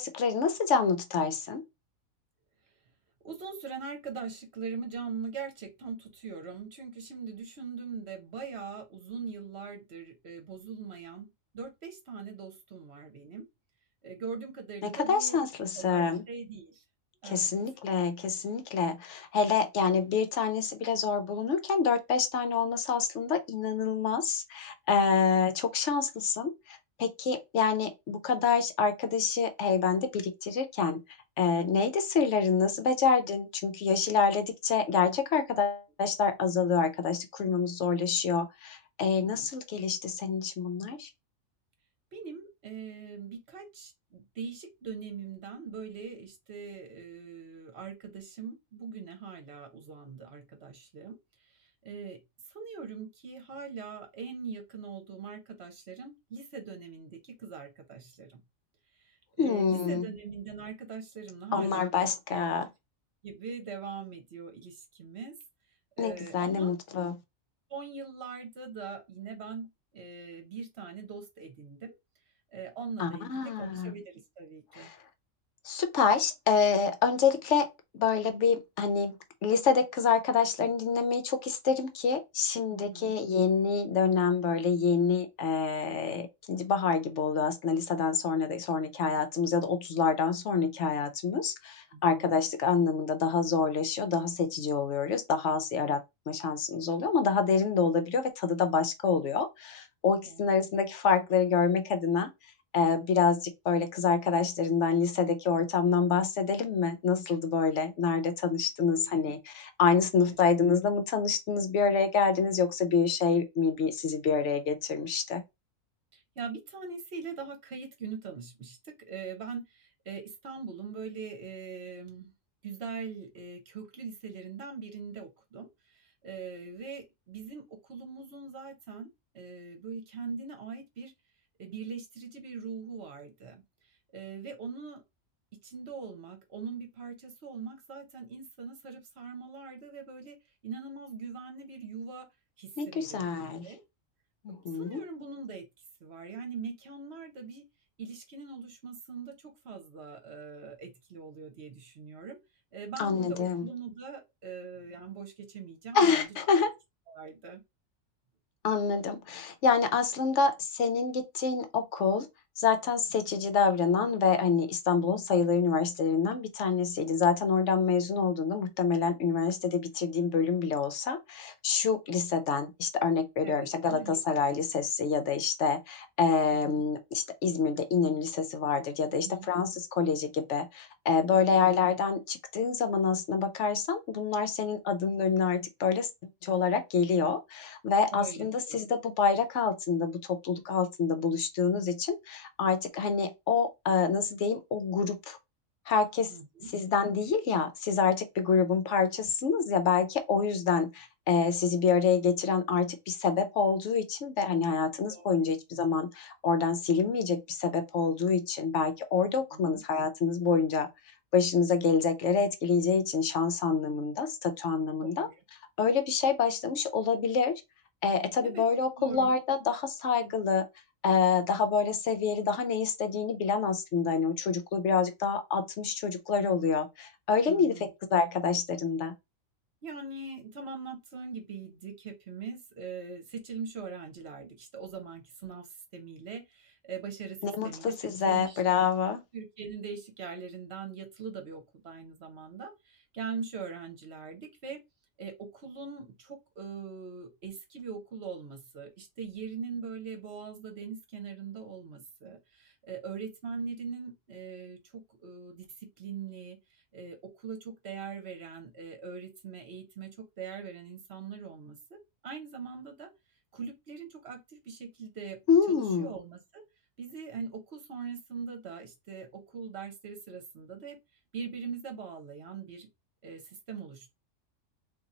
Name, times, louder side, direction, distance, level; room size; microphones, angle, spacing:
voice 1, 0.0-1.6 14.8-16.2 17.2-31.0 31.4-41.1 59.4-60.0 61.5-62.7 66.0-67.1 73.0-73.9 74.7-75.0 75.6-77.7 77.9-79.2 79.4-96.0 96.3-102.3 102.7-115.4 142.8-143.6 144.4-145.0 153.0-153.7 155.9-156.7 158.6-162.3 162.6-186.1 186.4-195.4 195.9-196.3 196.7-210.9 211.3-215.3 215.8-217.5 218.0-220.7 221.0-227.8 228.1-229.1 237.4-239.2 265.5-266.1, left 6 dB, 70° left, 0.9 m, -27 dB
voice 2, 3.2-13.5 14.0-15.4 15.7-16.8 17.2-17.5 25.1-25.5 39.2-39.5 42.1-51.2 51.8-52.2 52.5-58.4 59.0-62.6 63.2-65.3 66.0-66.7 67.7-69.7 69.9-72.0 72.5-74.9 82.7-83.2 91.9-92.3 100.2-100.4 109.0-109.3 110.3-110.4 116.1-122.3 122.6-129.1 129.3-131.1 131.6-133.6 134.1-135.0 135.6-140.4 140.6-142.3 142.6-143.8 144.7-145.7 146.0-147.7 148.0-152.4 152.7-156.3 157.1-157.6 173.4-174.2 176.5-176.8 179.1-179.5 181.3-181.7 188.1-188.8 196.3-196.7 205.1-205.5 209.5-209.8 215.0-215.3 218.4-218.6 219.0-219.3 227.5-227.9 229.8-237.9 238.2-238.6 239.3-244.8 245.2-256.6 256.9-263.1 263.5-265.4 265.7-266.6 267.0-271.0 271.3-272.9 273.2-274.1, right 5 dB, 55° right, 1.2 m, -41 dB
2.8 x 2.6 x 3.8 m
omnidirectional pair, 1.4 m